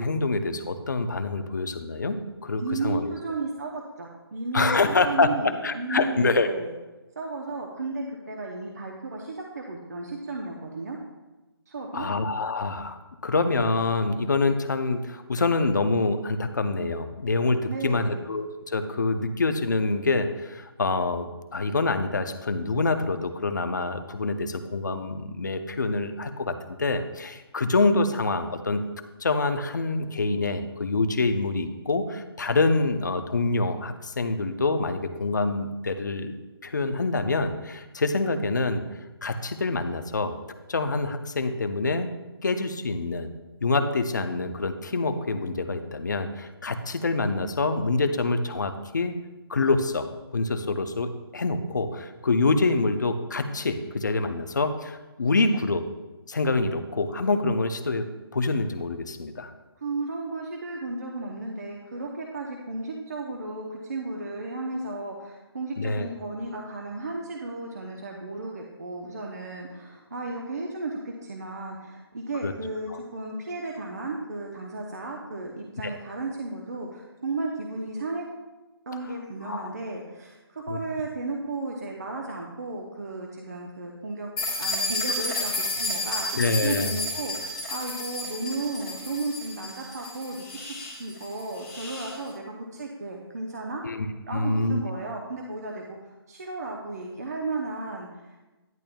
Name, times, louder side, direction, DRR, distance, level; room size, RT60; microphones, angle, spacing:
voice 1, 0.0-3.1 4.5-6.5 11.9-28.8 29.2-36.4 36.6-38.8 39.2-40.4 40.7-42.1 42.4-43.3 43.6-49.2 49.5-56.0 56.3-59.5 65.8-66.1 72.4-72.5 72.9-73.0 75.8-75.9 79.5-79.7 80.7-80.8 86.3-87.0 93.8-94.8, left 3 dB, 45° left, 9 dB, 0.6 m, -26 dB
voice 2, 2.6-6.7 7.2-11.0 11.7-12.1 17.7-18.2 59.8-78.3 78.9-84.3 84.6-90.6 91.0-93.8 94.3-98.4, right 2 dB, 40° right, 0 dB, 0.7 m, -34 dB
keys ringing, 84.4-92.1, left 2 dB, 5° left, 1.3 m, -31 dB
10.5 x 10.5 x 2.3 m, 1.1 s
hypercardioid pair, 180°, 14 cm